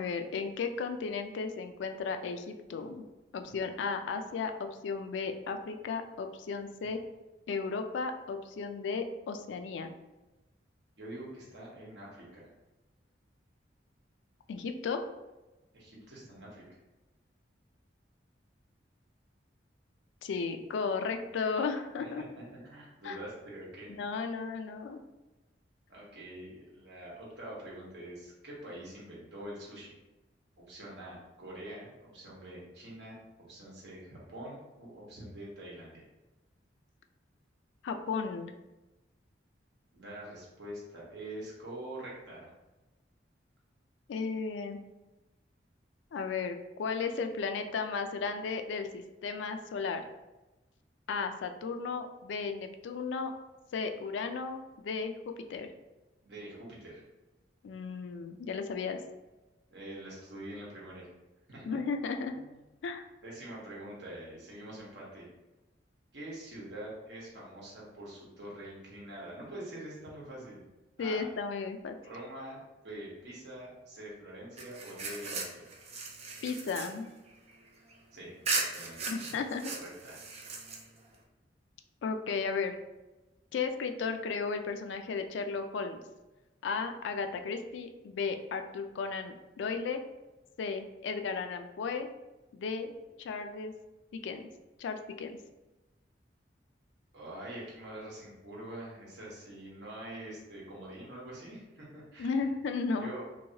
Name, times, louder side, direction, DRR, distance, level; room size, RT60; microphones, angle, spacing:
voice 1, 0.0-3.0 3.3-7.0 7.5-9.9 14.5-15.0 20.2-22.2 23.0-23.2 23.9-25.0 37.8-38.5 44.1-44.8 46.1-50.0 51.1-53.3 53.7-55.1 55.5-55.7 57.6-59.0 61.7-62.3 62.8-63.1 71.0-72.0 76.4-77.1 79.1-79.6 82.0-82.8 83.5-86.0 86.6-90.0 90.6-92.1 92.5-92.9 93.2-93.7 94.1-94.5 94.8-95.4 102.2-103.1, left 5 dB, 75° left, 6 dB, 0.3 m, -34 dB
voice 2, 11.0-12.5 15.7-16.6 22.0-23.9 24.2-24.3 25.9-30.0 30.6-33.2 33.5-36.0 39.9-42.5 56.2-57.0 59.7-61.1 61.5-61.8 62.4-62.5 63.2-65.3 66.1-70.6 71.0-71.2 72.0-75.6 78.1-79.1 79.8-80.2 97.1-102.5 102.9-103.2, right 1 dB, 70° right, -5 dB, 1.1 m, -45 dB
sound 1, 74.6-78.0 78.5-81.2, right 3 dB, 35° right, 0.4 m, -37 dB
3.0 x 2.7 x 2.8 m, 1.1 s
head